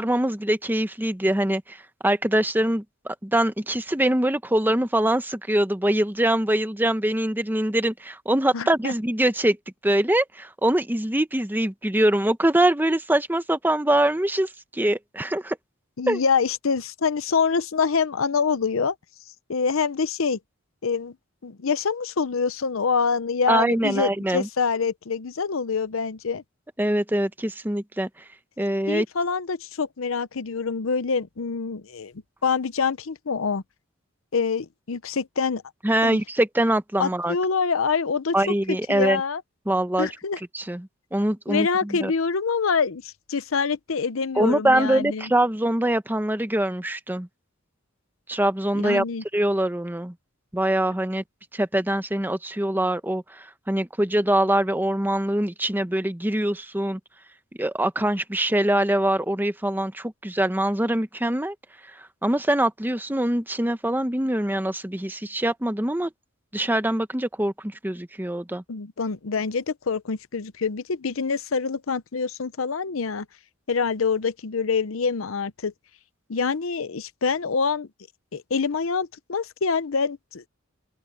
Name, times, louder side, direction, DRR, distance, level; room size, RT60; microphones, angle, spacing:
voice 1, 0.0-1.8 2.0-9.6 9.8-15.6 16.1-16.2 23.5-24.5 26.8-28.1 28.6-29.1 35.8-37.3 38.3-39.2 39.7-40.1 40.5-42.1 44.4-47.3 48.3-49.0 49.3-50.1 50.5-51.2 51.5-57.0 57.6-61.5 62.2-66.1 66.5-68.6, right 1 dB, 10° right, 1.0 m, -23 dB
voice 2, 8.5-8.9 16.0-18.9 19.5-20.4 20.8-21.1 21.4-26.4 28.9-32.1 32.4-33.6 34.3-35.6 36.0-36.2 37.0-39.4 40.0-40.4 41.5-45.3 48.7-49.2 68.7-73.3 73.7-75.7 76.3-77.9 78.3-80.4, left 5 dB, 75° left, 0.7 m, -25 dB
open air
head